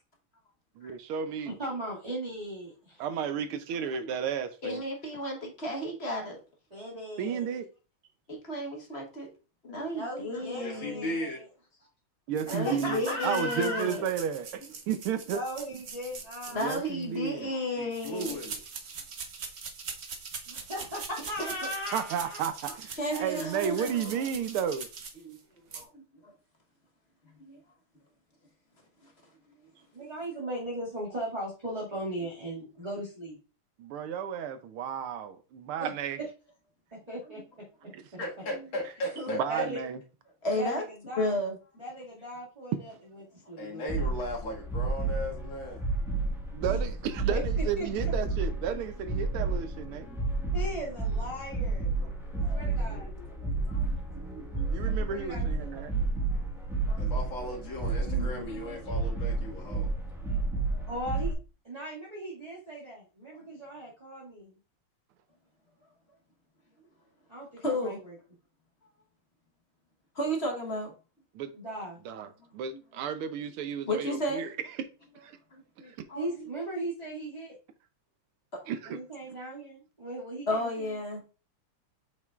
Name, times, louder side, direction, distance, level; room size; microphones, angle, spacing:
voice 1, 0.8-1.5 3.0-4.8 7.2-7.7 12.3-15.4 16.5-17.5 21.9-24.9 33.8-36.2 37.9-38.0 39.3-40.0 46.5-50.1 54.7-55.9 71.3-71.5 72.0-74.5 74.8-74.9 75.2-75.4 76.0-76.1 78.7-79.0, right 8 dB, 80° right, 1.6 m, -33 dB
voice 2, 1.6-3.0 6.7-7.4 9.9-11.5 12.5-13.9 15.3-16.7 20.5-22.4 23.1-24.2 29.9-33.4 35.8-35.9 37.1-37.4 38.1-38.2 39.5-39.8 40.6-41.4 41.8-44.0 46.7-46.8 47.3-48.1 50.5-51.9 52.5-53.1 55.1-55.8 57.8-58.9 60.9-61.3 61.6-64.5 67.3-68.1 71.5-72.0 76.1-77.6 78.8-81.0, right 1 dB, 20° right, 2.1 m, -38 dB
voice 3, 4.6-6.4 8.3-9.3 9.6-11.2 12.5-14.1 16.5-18.4 21.4-21.7 22.7-24.1 25.2-26.3 27.4-27.6 29.0-29.1 30.1-30.2 33.9-34.0 38.6-38.7 39.2-39.4 40.4-40.8 41.2-41.6 49.1-49.5 52.4-53.0 53.4-55.3 56.9-57.1 63.3-63.4 67.6-68.0 70.1-70.9 72.7-72.8 73.9-74.5 75.5-76.5 80.5-81.2, left 1 dB, 35° left, 1.2 m, -34 dB
voice 4, 10.6-11.4 17.8-18.6 38.2-39.7 43.6-45.8 57.0-59.9, left 1 dB, 60° left, 2.6 m, -36 dB
sound 1, 12.4-17.3 17.9-25.4 25.7-25.8, right 5 dB, 60° right, 0.6 m, -42 dB
sound 2, 43.9-61.3, right 3 dB, ahead, 1.1 m, -31 dB
7.6 x 5.7 x 2.4 m
omnidirectional pair, 2.4 m